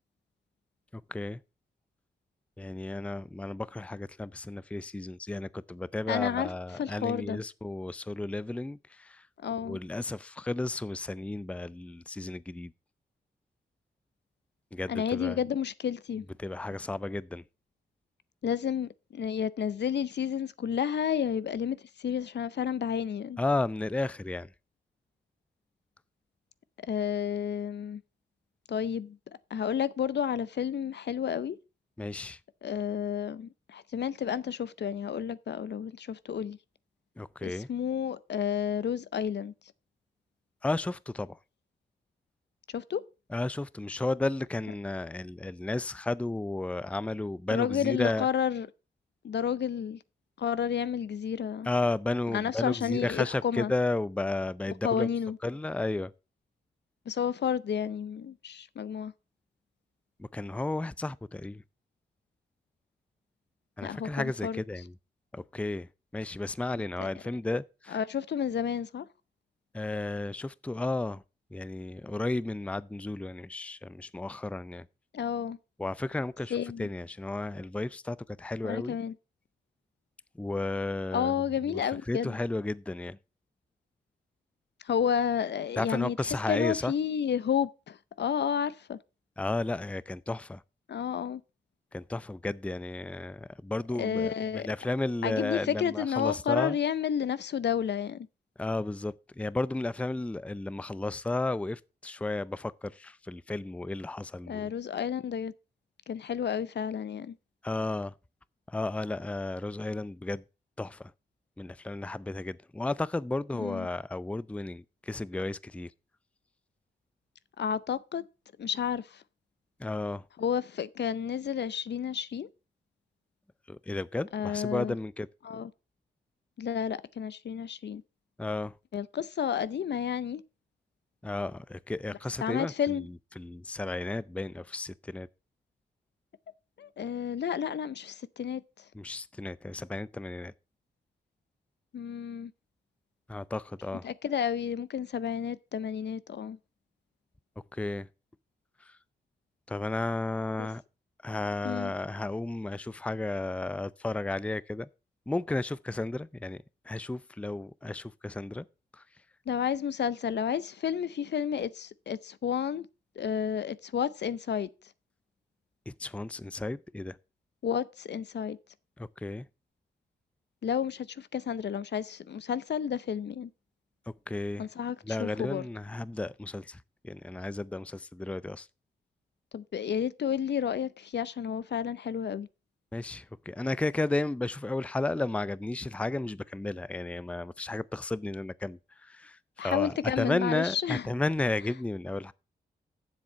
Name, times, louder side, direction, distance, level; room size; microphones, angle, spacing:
voice 1, 0.9-1.4 2.6-9.3 9.6-12.7 14.7-15.4 16.4-17.4 23.4-24.5 32.0-32.4 37.2-37.7 40.6-41.4 43.3-48.3 51.6-55.1 55.4-56.1 60.2-61.6 63.8-64.9 65.3-68.0 69.7-71.2 71.5-74.9 75.8-79.0 80.4-81.8 82.1-83.2 85.8-86.9 89.4-90.6 91.9-96.8 98.6-104.7 107.6-108.1 108.7-110.4 110.8-111.1 111.6-115.9 119.8-120.2 123.7-125.3 128.4-128.7 131.2-135.3 138.9-140.5 143.3-144.1 147.7-148.1 148.8-149.0 149.7-150.8 151.2-154.9 155.3-158.7 158.9-159.0 165.9-167.2 169.0-169.5 174.1-174.7 175.0-178.7 182.9-192.3, left 2 dB, 5° left, 0.4 m, -33 dB
voice 2, 6.1-6.5 6.8-7.4 9.4-9.8 14.9-16.2 18.4-23.4 26.9-28.0 28.7-29.2 29.5-31.6 32.6-36.6 37.4-39.5 42.7-43.0 47.5-48.7 49.2-50.0 50.4-51.7 52.3-53.7 54.8-55.4 57.1-59.1 63.8-64.6 67.9-69.1 75.1-75.6 76.5-76.9 78.6-79.1 81.1-82.4 84.8-86.2 86.5-89.0 90.9-91.4 94.0-94.7 95.2-98.3 104.5-105.5 106.1-107.4 113.6-113.9 117.6-118.2 118.6-119.2 120.4-122.5 124.3-124.9 125.4-125.7 126.6-128.0 128.9-130.4 132.4-133.1 136.8-138.6 141.9-142.5 144.0-146.6 150.6-150.7 151.6-151.9 159.5-162.9 163.2-164.7 167.6-168.6 170.6-173.5 174.6-175.6 179.5-182.5 189.6-191.0, left 8 dB, 65° left, 0.6 m, -31 dB
7.5 x 7.2 x 5.5 m
cardioid pair, 50°, 19 cm